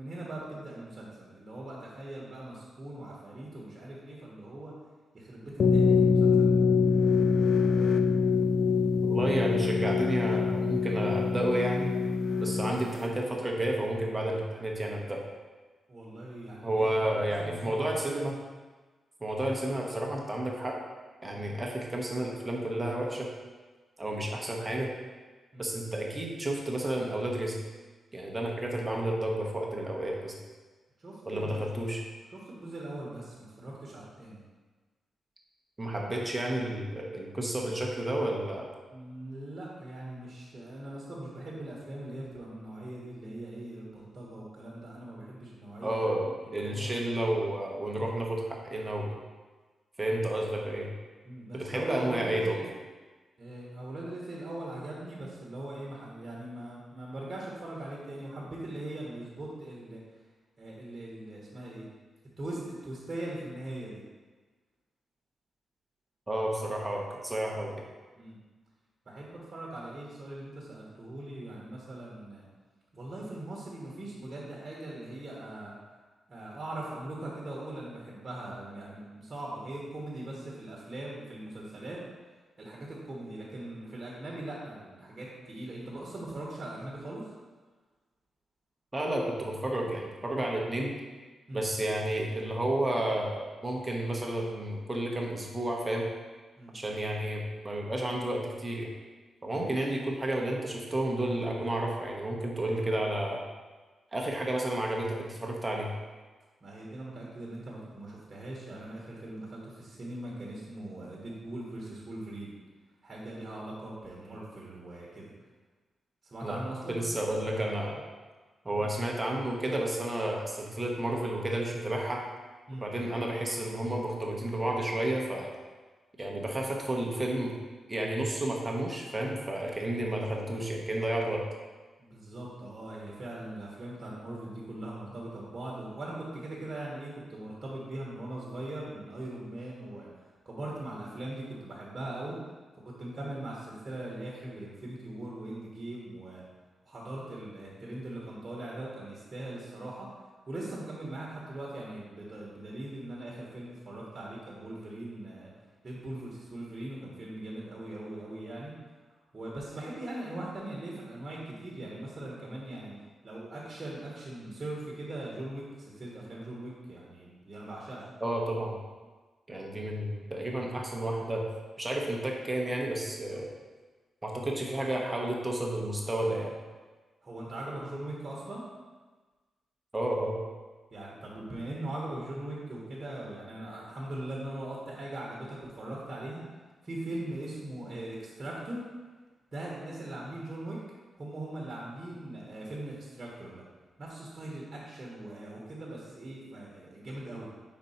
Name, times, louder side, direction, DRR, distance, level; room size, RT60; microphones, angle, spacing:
voice 1, 0.0-4.7 5.1-6.6 15.9-17.9 21.3-21.4 25.5-25.7 31.0-31.9 32.3-34.4 38.9-46.9 47.9-48.1 51.2-52.7 53.4-60.0 60.6-61.9 62.4-64.0 68.2-68.4 69.0-72.5 72.9-75.7 76.3-82.0 82.6-87.3 91.5-91.6 96.6-96.8 99.5-99.7 106.6-112.5 113.0-115.3 116.2-117.0 118.8-118.9 122.7-122.9 132.0-142.4 142.7-146.4 146.8-150.1 150.5-155.5 155.8-158.7 159.3-162.9 163.2-168.1 177.2-178.6 180.9-186.4 186.8-188.8 189.5-190.8 191.2-193.6 194.0-197.5, right 1 dB, 35° right, -4 dB, 1.3 m, -40 dB
sound 1, 5.6-13.1, left 5 dB, 65° left, 0.4 m, -24 dB
voice 2, 9.0-11.9 12.4-15.3 16.6-18.4 19.2-20.8 21.2-23.3 24.0-24.9 25.6-27.6 28.1-30.3 31.3-32.0 35.8-38.7 45.8-49.2 50.0-50.9 51.5-52.6 66.3-67.8 88.9-90.9 91.5-96.1 96.7-98.9 99.4-103.4 104.1-105.9 116.4-116.6 116.9-118.0 118.6-122.2 122.8-125.5 126.2-127.5 127.9-131.5 168.2-168.8 169.5-171.5 171.8-173.5 174.2-176.5 179.9-180.4, right 1 dB, 20° right, -1 dB, 1.0 m, -31 dB
5.2 x 4.1 x 4.3 m, 1.3 s
cardioid pair, 90°, 0 cm